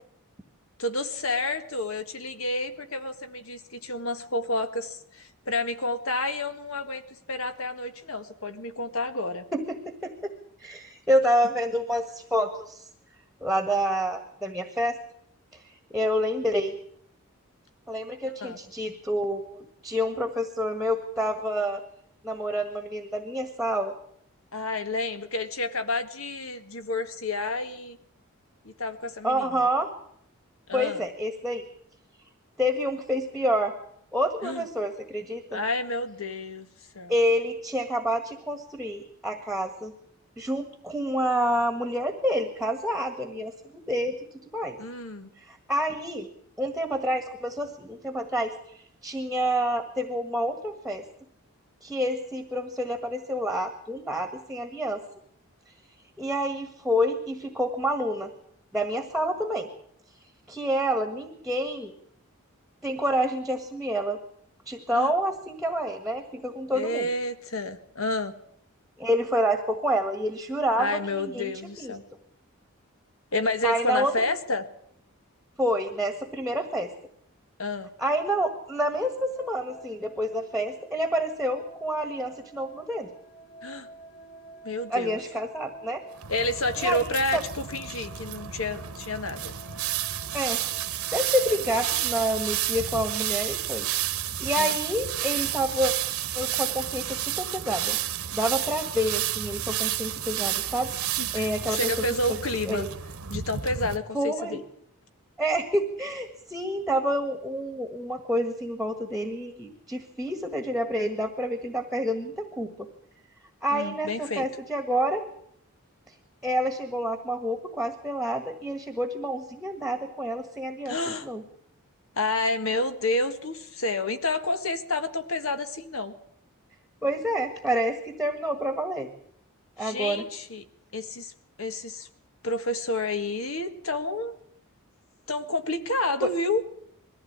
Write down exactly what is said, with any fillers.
Tudo certo. Eu te liguei porque você me disse que tinha umas fofocas pra me contar e eu não aguento esperar até a noite, não. Você pode me contar agora. Eu tava vendo umas fotos lá da, da minha festa e eu lembrei. Lembra que eu tinha Ah, te dito de um professor meu que tava namorando uma menina da minha sala? Ai, lembro que ele tinha acabado de divorciar e, e tava com essa menina. Aham, pois Ah. é, esse daí. Teve um que fez pior. Outro professor, você acredita? Ai, meu Deus do céu. Ele tinha acabado de construir a casa junto com a mulher dele, casado, aliança no dedo e tudo mais. Hum, Aí, um tempo atrás, começou assim, um tempo atrás, tinha, teve uma outra festa que esse professor ele apareceu lá do nada, sem aliança. E aí foi e ficou com uma aluna da minha sala também. Que ela, ninguém tem coragem de assumir ela. De tão assim que ela é, né? Fica com todo mundo. eita. Ah. Ele foi lá e ficou com ela. E ele jurava Ai, que meu ninguém Deus tinha do céu. visto. E, mas ele Aí ficou na na outra festa? foi, nessa primeira festa. Ah. Aí na, na mesma semana, assim, depois da festa, ele apareceu com a aliança de novo no dedo. Meu Aliança de Deus. casado, né? Ele só E tirou aí, pra, tá- tipo, fingir que não tinha, tinha nada. é, deve ter brigado na, no dia com a mulher e foi. E aí ele tava com a consciência super pesada. Dava pra ver, assim, ele com a consciência pesada, sabe? É aquela Chega, pessoa que pesou fica. o clima É, de tão pesada a consciência foi. dele. É, sim, tava um- um- uma coisa assim em volta dele, difícil até de olhar pra ele, dava pra ver que ele tava carregando muita culpa. Aí Hum, bem nessa feito. festa de agora, ela chegou lá com uma roupa quase pelada e ele chegou de mãozinha dada com ela, sem aliança de novo. Ai, meu Deus do céu. Então a consciência estava tão pesada assim, não. Pois é, parece que terminou pra valer. Agora. Gente, esses, esses professor aí tão, tão complicado, Foi- viu?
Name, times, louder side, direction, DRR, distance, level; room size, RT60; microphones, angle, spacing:
voice 1, 0.8-7.0 7.3-9.4 18.4-18.6 24.5-28.0 28.6-29.7 30.7-31.0 34.4-34.7 35.5-36.7 36.9-37.1 44.8-45.3 64.9-65.1 66.7-68.3 70.8-72.0 73.3-74.7 77.6-77.9 83.6-83.9 84.6-85.2 86.3-89.5 94.6-94.8 101.2-102.9 103.3-104.6 113.7-114.5 120.9-121.3 122.1-126.1 129.8-130.6 130.9-131.3 131.6-132.1 132.4-134.4 135.3-136.6, left 2 dB, 70° left, 9 dB, 1.9 m, -30 dB
voice 2, 9.5-10.1 10.6-12.9 13.4-15.0 15.5-15.6 15.9-16.8 17.9-21.8 22.2-23.9 29.2-29.9 30.7-31.6 32.6-33.7 34.1-35.6 37.1-39.9 40.4-44.1 44.5-44.8 45.4-46.3 46.6-51.0 51.8-55.0 56.2-58.3 58.7-59.7 60.5-61.9 62.8-64.2 64.7-67.1 69.0-71.5 71.8-71.9 73.6-74.1 75.6-76.9 78.0-83.1 84.9-86.0 86.8-87.4 90.3-90.6 91.1-93.8 94.4-95.9 96.3-98.0 98.3-101.9 102.7-102.9 104.1-104.6 105.4-112.9 113.6-115.2 116.4-120.9 121.2-121.4 127.0-129.1 129.8-130.2 136.2-136.3, equal, ahead, 6 dB, 1.6 m, -28 dB
sound 1, 79.3-93.2, right 2 dB, 40° left, 6.4 m, -49 dB
sound 2, 86.2-104.0, right 11 dB, 80° right, 1.3 m, -31 dB
22.0 x 14.5 x 8.8 m, 0.68 s
head